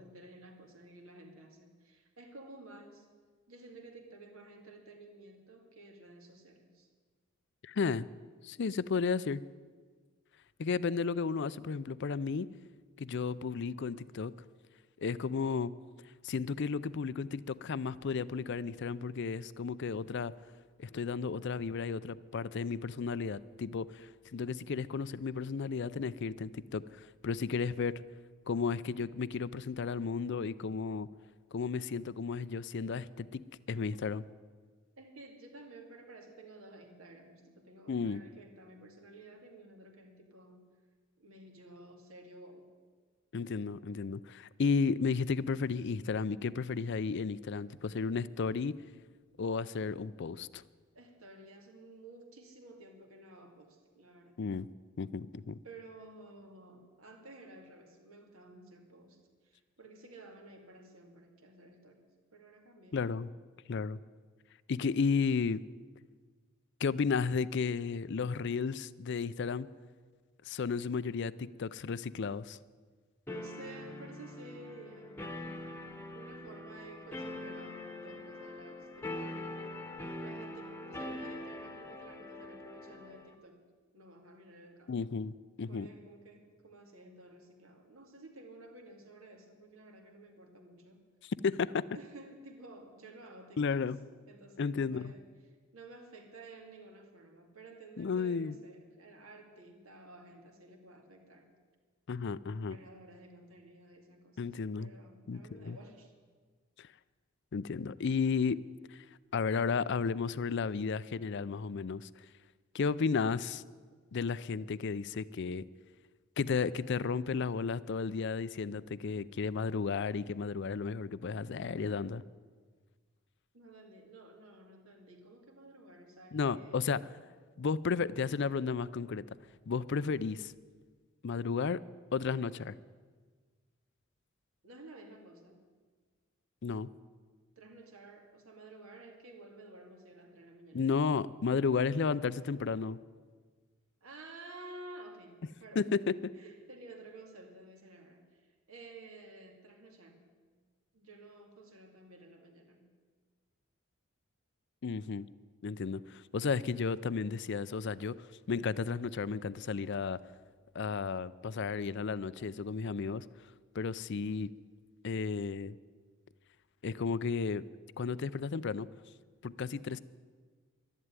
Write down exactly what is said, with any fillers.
Pero en las cosas que la gente hace. Es como más, yo siento que TikTok es más entretenimiento que redes sociales. Eh, sí, se podría decir. Es que depende de lo que uno hace, por ejemplo, para mí, que yo publico en TikTok, es como, siento que lo que publico en TikTok jamás podría publicar en Instagram porque es como que otra, estoy dando otra vibra y otra parte de mi personalidad. Tipo, siento que si quieres conocer mi personalidad tenés que irte en TikTok, pero si quieres ver cómo es que yo me quiero presentar al mundo y cómo, cómo me siento, cómo es yo siendo aesthetic, es mi Instagram. Es que yo también, pero para eso tengo dos Instagrams. Tipo, tengo uno en el Mm, que está mi personalidad y en el otro que es tipo mi yo serio. entiendo, entiendo. Y me dijiste que preferís Instagram. ¿Y qué preferís ahí en Instagram? ¿Tipo hacer una story o hacer un post? Story. Hace muchísimo tiempo que no hago post, la verdad. Mm, ujú, ujú. Pero antes era al revés. Me gustaba más hacer post. Porque se quedaban ahí para siempre que hacer stories. Pero ahora cambié. Claro, claro. ¿Y qué, y qué opinas de que los reels de Instagram son en su mayoría TikToks reciclados? No sé, me parece así una forma de consumir las dos cosas a la vez. Tipo, los de Tik- o sea, los de Instagram literalmente están aprovechando de TikTok nomás al final del cabo. Ujú, ujú. Después es como que, como así, es todo reciclado. No sé si tengo una opinión sobre eso, porque la verdad que no me importa mucho. Tipo, yo no hago Claro, TikToks, entonces no entiendo. me, no me afecta de ninguna forma. Pero entiendo que, no Ay. sé, a artistas o a gente así le puede afectar. Ajá, ajá. Creadores de contenido y esas cosas. Entiendo, Pero a mí me da entiendo. igual. Entiendo. Y a ver, ahora hablemos sobre la vida general más o menos. ¿Qué opinas de la gente que dice que, que te, que te rompe las bolas todo el día diciéndote que quiere madrugar y que madrugar es lo mejor que puedes hacer y tanto? No entendí, no, no, no entendí. ¿Cómo que madrugar? O sea, No, o que sea, vos prefer te hago una pregunta más concreta. ¿Vos preferís madrugar o trasnochar? no es la misma cosa. No. Trasnochar, o sea, madrugar es que igual me duermo así a las tres de la mañana. No, madrugar es levantarse temprano. Ah, ok, perdón. Tenía otro concepto en mi cerebro. Eh, trasnochar. Yo no funciono tan bien en la mañana. Ujú, entiendo. O sea, es que yo también decía eso. O sea, yo me encanta trasnochar, me encanta salir a, a pasar bien a la noche, eso con mis amigos. Pero sí, eh, es como que cuando te despertas temprano, por casi tres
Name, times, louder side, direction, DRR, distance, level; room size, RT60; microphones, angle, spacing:
voice 1, 0.0-3.1 3.5-6.9 33.9-34.1 35.0-40.7 41.2-42.7 50.9-54.4 55.6-63.1 73.3-75.2 76.1-79.4 80.1-83.6 83.9-85.0 85.7-91.0 91.9-94.0 94.3-95.3 95.7-101.6 102.7-106.1 123.5-126.9 134.6-135.6 137.6-141.0 144.0-145.9 146.4-150.3 150.9-152.9, right 2 dB, 85° right, 3 dB, 2.4 m, -53 dB
voice 2, 7.6-8.1 8.4-9.4 10.6-12.5 13.0-14.3 15.0-15.7 16.2-20.3 20.8-27.9 28.5-31.1 31.5-33.4 33.7-34.2 37.9-38.2 43.3-48.8 49.4-50.6 54.4-54.7 55.0-55.6 62.9-63.3 63.7-64.0 64.7-65.6 66.8-69.7 70.5-72.6 84.9-85.9 91.2-91.8 93.6-94.0 94.6-95.1 98.0-98.6 102.1-102.8 104.4-104.9 105.3-105.8 106.8-106.9 107.5-108.6 108.9-109.0 109.3-112.1 112.7-113.6 114.1-115.6 116.4-122.2 126.3-127.0 127.6-129.2 129.7-130.5 131.2-131.8 132.1-132.8 136.6-136.9 140.7-143.0 145.8-146.1 154.8-155.3 155.6-160.2 160.7-163.2 163.7-164.5 165.0-165.8 166.8-167.6 168.0-168.9 169.4-170.0, left 5 dB, 55° left, 18 dB, 0.4 m, -33 dB
sound 1, 73.3-83.3, left 1 dB, 10° left, 1.1 m, -43 dB
12.0 x 11.0 x 9.7 m, 1.5 s
head